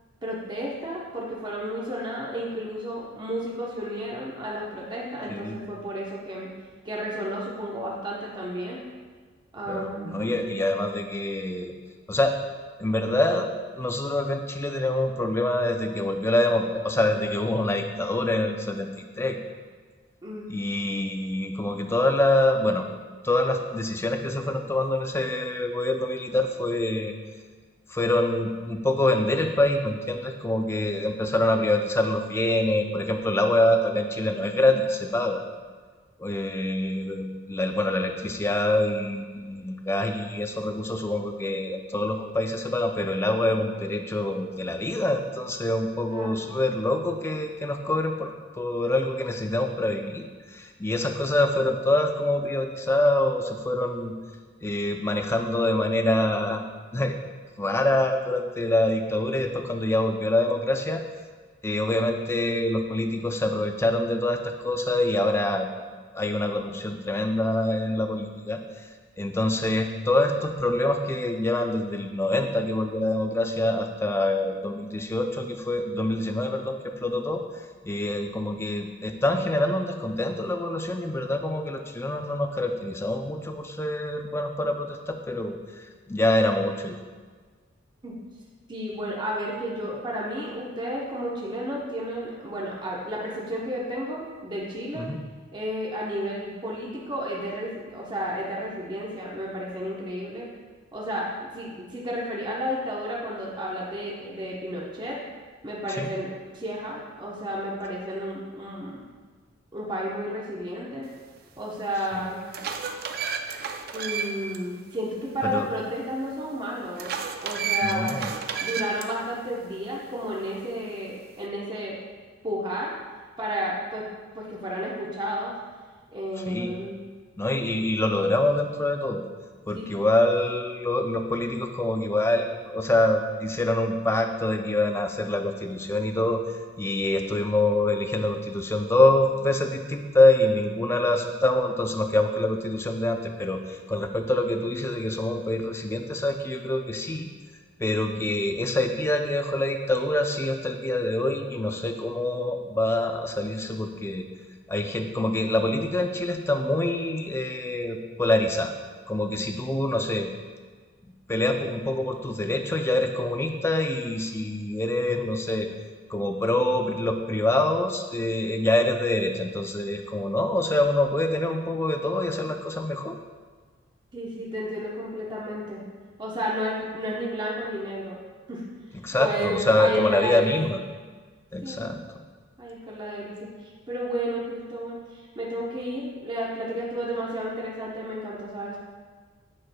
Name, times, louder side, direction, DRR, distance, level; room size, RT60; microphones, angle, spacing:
voice 1, 0.2-6.5 6.8-8.8 9.5-10.6 20.2-20.5 46.1-46.4 88.0-88.1 88.7-95.1 95.5-100.5 100.9-105.2 105.6-109.0 109.7-111.1 111.6-112.4 113.9-117.1 117.4-122.0 122.4-122.9 123.4-124.1 124.3-125.5 126.1-127.0 129.7-129.9 174.1-175.8 176.2-178.2 178.5-178.6 179.2-180.6 181.6-181.8 182.6-188.8, equal, 25° right, -4 dB, 0.8 m, -32 dB
voice 2, 9.7-11.7 12.1-12.3 12.8-13.5 13.8-18.9 19.2-19.4 20.5-22.9 23.2-27.1 27.9-35.4 36.2-54.2 54.6-56.6 56.9-57.1 57.6-61.0 61.6-65.7 66.1-68.6 69.2-77.4 77.8-85.6 86.1-87.0 94.9-95.2 106.0-106.1 112.1-112.3 115.4-115.7 117.8-118.3 126.5-126.7 127.4-129.2 129.7-136.4 136.8-147.3 147.8-154.2 154.7-158.7 159.1-160.3 161.3-165.7 166.1-173.2 179.0-180.8 181.5-182.0, left 1 dB, 15° left, 5 dB, 0.4 m, -25 dB
sound 1, 111.6-111.7 112.2-114.6 114.9-115.0 117.0-119.1, right 6 dB, 50° right, 0.4 m, -31 dB
9.4 x 5.8 x 2.2 m, 1.5 s
head